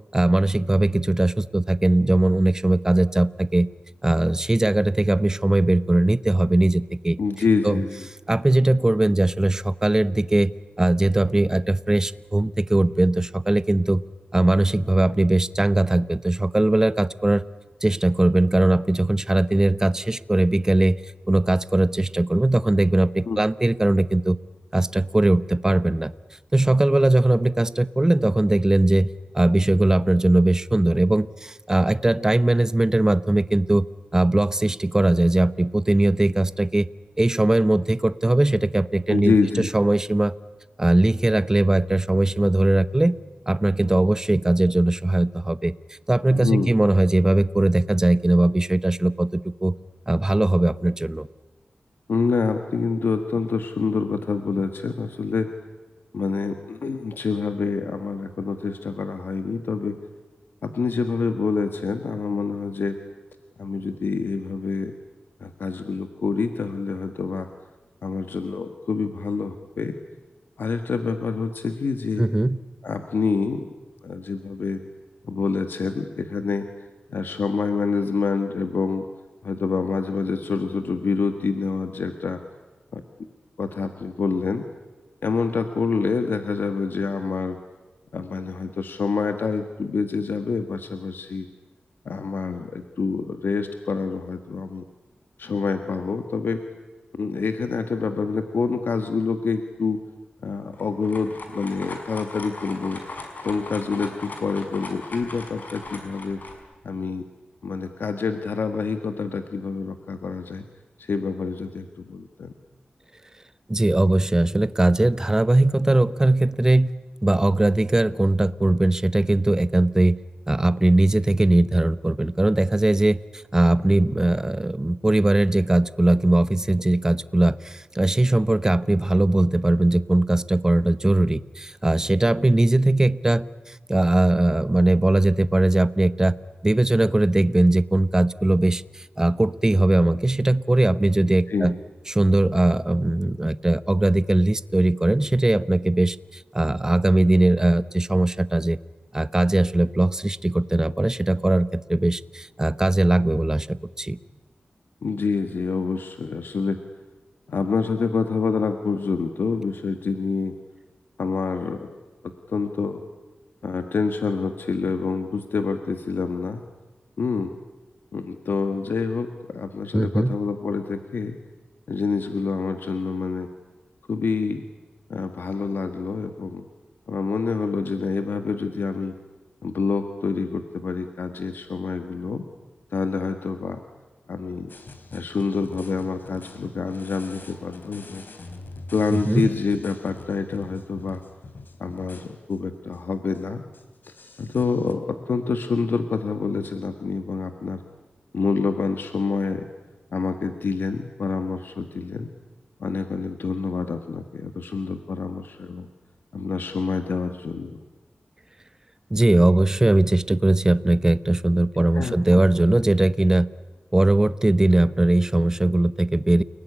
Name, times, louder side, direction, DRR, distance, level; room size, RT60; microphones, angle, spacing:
voice 1, 0.1-3.7 4.0-7.2 7.6-7.8 8.3-14.0 14.3-17.4 17.8-21.0 21.3-24.4 24.7-26.1 26.5-29.1 29.3-33.9 34.1-36.9 37.2-40.3 40.8-43.1 43.5-45.7 46.1-49.7 50.1-51.3 72.2-72.6 113.7-116.9 117.2-120.2 120.5-136.4 136.6-141.7 142.1-148.8 149.1-154.2 169.9-170.4 189.1-189.5 209.1-213.5 213.9-216.4, right 2 dB, 15° right, 15 dB, 0.8 m, -20 dB
voice 2, 7.2-8.1 23.2-23.4 39.1-39.7 46.3-46.7 52.1-55.5 56.1-60.0 60.6-63.0 63.6-64.9 65.4-67.5 68.0-69.9 70.6-72.3 72.8-73.7 74.0-74.8 75.2-76.7 77.1-79.1 79.4-82.4 82.9-83.0 83.6-84.6 85.2-87.6 88.1-91.5 92.0-94.8 95.4-96.6 97.1-100.0 100.4-103.0 103.4-106.4 106.8-107.2 107.6-110.6 111.0-112.5 141.5-141.7 155.0-156.8 157.5-160.5 161.2-162.0 162.5-163.0 163.6-166.6 167.2-167.5 168.1-171.4 171.9-173.5 174.1-174.6 175.1-176.6 177.1-179.1 179.6-182.4 182.9-183.8 184.3-184.7 185.1-188.2 188.9-191.2 191.8-193.6 194.4-197.8 198.3-199.6 200.1-202.3 202.8-205.9 206.3-207.8 211.9-212.4, left 4 dB, 90° left, 7 dB, 1.5 m, -27 dB
sound 1, 100.7-106.6, left 2 dB, 55° left, 5.6 m, -38 dB
Distorted Drums Lo-Fi Random, 184.7-192.6 192.9-193.0 193.3-193.4 193.7-194.9, left 3 dB, 70° left, 3.1 m, -45 dB
29.5 x 19.5 x 10.0 m, 1.2 s
wide cardioid pair, 100°, 3 cm